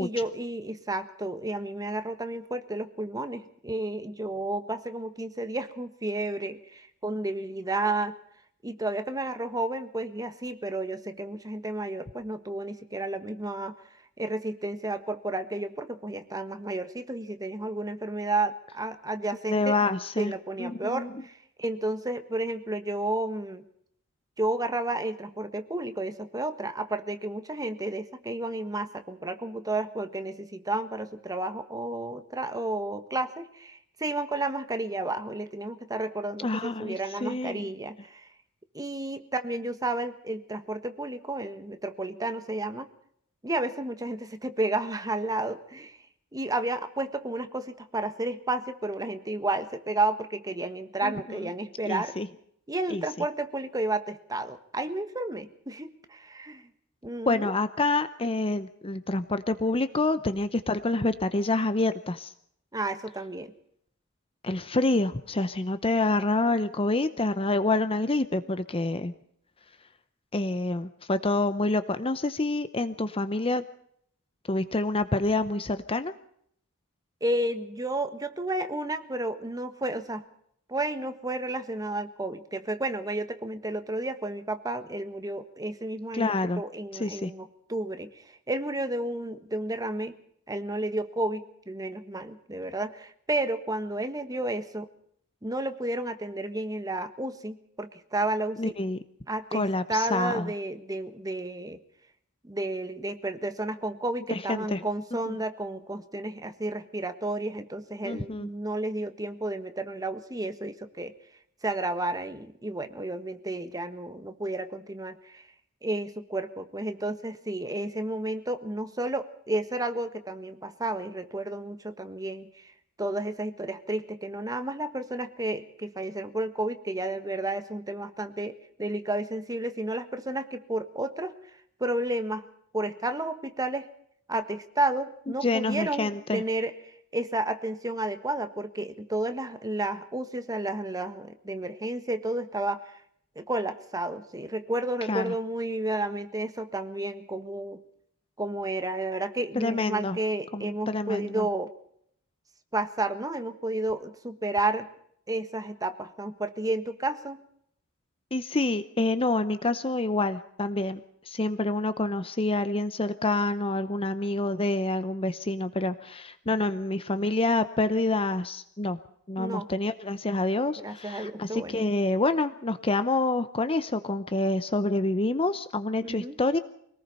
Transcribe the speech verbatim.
Y Mucho. yo, y exacto, y a mí me agarró también fuerte los pulmones. Eh, yo pasé como quince días con fiebre, con debilidad, y todavía que me agarró joven, pues y así, pero yo sé que mucha gente mayor pues no tuvo ni siquiera la misma eh, resistencia corporal que yo, porque pues ya estaban más mayorcitos y si tenías alguna enfermedad a- De adyacente, te base. la ponía peor. Ujú. Entonces, por ejemplo, yo... mm, yo agarraba el transporte público y eso fue otra. Aparte de que mucha gente de esas que iban en masa a comprar computadoras porque necesitaban para su trabajo o, tra- o clases, se iban con la mascarilla abajo y le teníamos que estar recordando que se Ay, subieran la sí. mascarilla. Y también yo usaba el, el transporte público, el metropolitano se llama, y a veces mucha gente se te pegaba al lado. Y había puesto como unas cositas para hacer espacio, pero la gente igual se pegaba porque querían entrar, no Ujú. querían Y esperar. sí, Y en el y sí. transporte público iba atestado. Ahí me enfermé. Ujú. Bueno, acá eh, el transporte público tenía que estar con las ventanillas abiertas. Ah, eso también. El frío, o sea, si no te agarraba el COVID, te agarraba igual una gripe, porque eh, fue todo muy loco. No sé si en tu familia tuviste alguna pérdida muy cercana. Eh, yo, yo tuve una, pero no fue, o sea, fue y no fue relacionada al COVID, que fue, bueno, que yo te comenté el otro día, fue mi papá, él murió ese mismo año, Claro, pero en, sí, en sí. octubre. Él murió de un, de un derrame, a él no le dio COVID, menos mal, de verdad, pero cuando él le dio eso, no lo pudieron atender bien en la U C I, porque estaba la U C I Y atestada colapsado de, de, de de, de personas con COVID que de estaban gente. con Ujú, sonda, con cuestiones así respiratorias, entonces él ujú. no les dio tiempo de meterlo en la U C I y eso hizo que se agravara y, y bueno, obviamente ya no, no pudiera continuar eh, su cuerpo. Pues entonces sí, ese momento no solo, eso era algo que también pasaba y recuerdo mucho también todas esas historias tristes, que no nada más las personas que, que fallecieron por el COVID, que ya de verdad es un tema bastante delicado y sensible, sino las personas que por otros problemas, por estar los hospitales atestados, no Llenos de pudieron gente. tener esa atención adecuada, porque todas las, las U C I, o sea, las, las de emergencia y todo estaba colapsado, sí. Recuerdo, Claro, recuerdo muy vividamente eso también, como, como era. De verdad que menos mal tremendo, que com- hemos tremendo. podido pasar, ¿no? Hemos podido superar esas etapas tan fuertes. ¿Y en tu caso? Y sí, eh, no, en mi caso igual, también. Siempre uno conocía a alguien cercano, algún amigo de algún vecino, pero no, no, en mi familia pérdidas no, no hemos No, tenido, gracias a Dios. gracias a Dios, qué Así bueno. que bueno, nos quedamos con eso, con que sobrevivimos a un hecho Ujú. histórico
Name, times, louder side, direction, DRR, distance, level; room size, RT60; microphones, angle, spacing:
voice 1, 0.0-8.1 8.6-13.7 14.2-19.9 20.2-23.6 24.4-38.3 38.7-42.9 43.4-46.0 46.3-52.1 52.7-56.6 57.0-57.5 62.7-63.5 77.2-80.2 80.7-90.1 90.5-94.9 95.4-98.7 99.3-101.8 102.4-111.1 111.6-115.4 115.8-122.7 123.0-131.3 131.8-132.4 132.7-133.9 134.3-143.0 143.3-147.8 148.4-151.7 152.7-154.9 155.3-157.4 169.4-169.7 170.8-171.8 176.0-176.4, right 2 dB, 15° right, 9 dB, 1.4 m, -32 dB
voice 2, 19.5-20.3 20.6-21.1 36.4-37.6 51.0-51.4 51.9-52.3 52.9-53.0 57.3-62.3 64.4-69.1 70.3-73.6 74.5-76.1 86.1-86.6 86.9-87.3 98.6-99.0 99.5-100.5 104.3-104.8 105.3-105.4 108.0-108.5 135.4-136.4 145.1-145.3 149.5-150.2 150.5-151.5 158.3-169.0 169.3-176.6, left 2 dB, 25° left, 12 dB, 0.8 m, -27 dB
25.0 x 19.0 x 5.5 m, 0.68 s
head